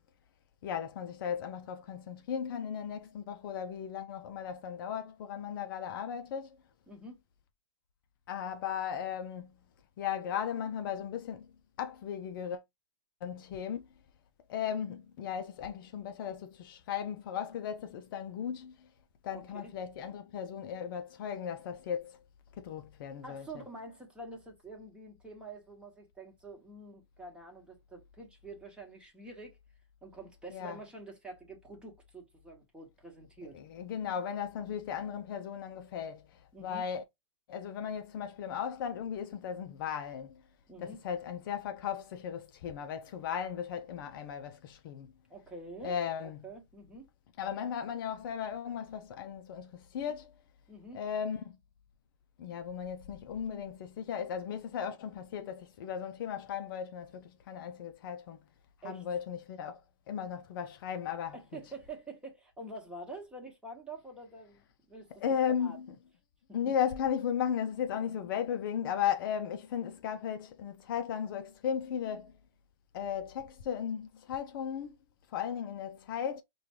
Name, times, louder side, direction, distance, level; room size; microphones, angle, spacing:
voice 1, 0.6-6.6 8.3-9.5 10.0-11.5 11.8-12.6 13.2-13.9 14.5-18.9 19.2-22.2 22.6-23.6 30.5-30.8 33.5-37.0 37.5-40.4 40.8-45.1 45.8-46.4 47.4-50.4 50.9-51.6 52.4-58.4 58.8-59.8 60.1-61.4 65.2-65.8 66.5-72.3 72.9-75.0 75.3-76.4, left 8 dB, 50° left, 0.4 m, -36 dB
voice 2, 6.9-7.2 19.3-19.8 23.2-29.6 30.0-33.6 36.5-36.9 40.7-41.0 45.3-46.0 46.2-47.1 50.7-51.0 58.8-59.0 61.3-65.8, right 2 dB, 5° right, 1.2 m, -47 dB
4.8 x 2.3 x 2.9 m
hypercardioid pair, 120°, 15 cm